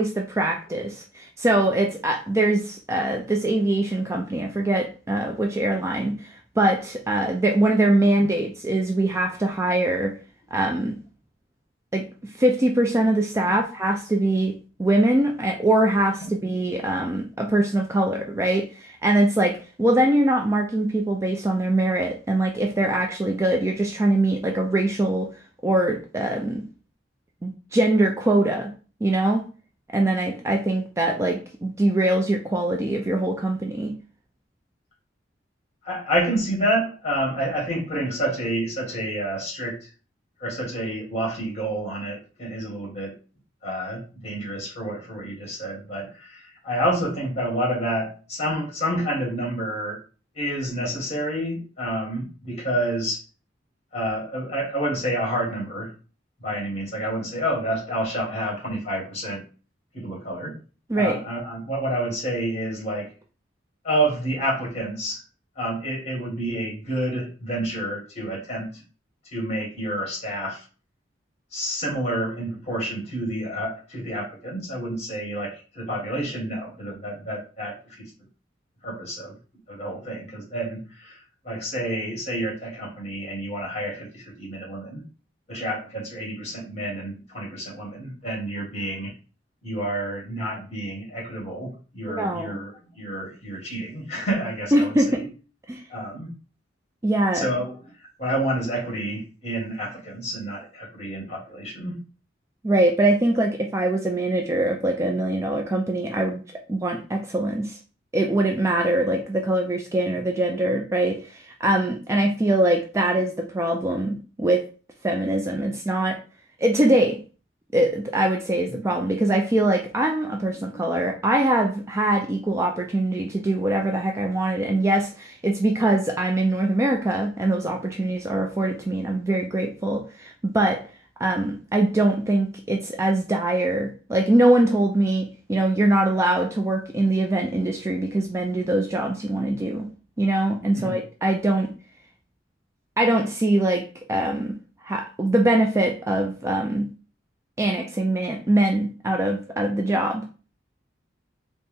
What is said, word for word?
the practice. So it's uh, there's uh, this aviation company, I forget uh, which airline, but uh, that one of their mandates is we have to hire um, like fifty percent of the staff has to be women or has to be um, a person of color, right? And it's like, well, then you're not marking people based on their merit and like if they're actually good. You're just trying to meet like a racial or um, gender quota, you know? And then I, I think that like derails your quality of your whole company. I, I can see that. Um, I, I think putting such a such a uh, strict or such a lofty goal on it is a little bit uh, dangerous for what for what you just said. But I also think that a lot of that, some some kind of number is necessary um, because uh, I, I wouldn't say a hard number by any means. Like I wouldn't say, oh, that's, thou shalt have twenty-five percent people of color. Right. Uh, what, what I would say is like, of the applicants, um, it, it would be a good venture to attempt to make your staff similar in proportion to the uh, to the applicants. I wouldn't say like to the population, no, that that that, that defeats the purpose of, of the whole thing. Because then, like say say you're a tech company and you want to hire fifty fifty men and women, but your applicants are eighty percent men and twenty percent women, then you're being you are not being equitable. You're no. you're you're you're cheating. I guess I would say. Um, yeah. So. What I want is equity in applicants and not equity in population. Right, but I think like if I was a manager of like a million dollar company, I would want excellence. It wouldn't matter like the color of your skin or the gender, right? Um, and I feel like that is the problem with feminism. It's not it, today. It, I would say is the problem because I feel like I'm a person of color. I have had equal opportunity to do whatever the heck I wanted. And yes, it's because I'm in North America and those opportunities are afforded to me and I'm very grateful. But um, I don't think it's as dire. Like no one told me, you know, you're not allowed to work in the event industry because men do those jobs you want to do, you know? And so I, I don't, I don't see like um, how, the benefit of, um, annexing men, men out of out of the job.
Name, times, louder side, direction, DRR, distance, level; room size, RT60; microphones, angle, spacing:
voice 1, 0.0-10.1 10.5-11.0 11.9-12.1 12.4-14.5 14.8-25.3 25.6-26.6 27.4-28.7 29.0-29.5 29.9-33.9 60.9-61.2 92.2-92.6 94.7-95.2 95.7-95.8 97.0-97.5 102.6-106.4 106.7-107.8 108.1-114.7 115.0-116.2 116.6-117.2 117.7-130.8 131.2-139.9 140.2-141.7 143.0-143.8 144.1-144.5 144.8-146.9 147.6-150.2, right 1 dB, 15° right, 2 dB, 0.3 m, -22 dB
voice 2, 35.8-39.9 40.4-43.1 43.6-50.0 50.3-53.2 53.9-55.9 56.4-59.4 59.9-60.6 60.9-63.1 63.8-65.2 65.6-68.8 69.3-70.6 71.5-78.1 78.8-79.4 79.7-85.0 85.5-89.1 89.6-95.3 95.9-96.3 97.3-97.9 98.2-102.0 118.6-118.8 120.6-120.8 140.7-141.0, right 1 dB, 35° left, -3 dB, 1.9 m, -29 dB
4.2 x 2.1 x 3.5 m, 0.36 s
head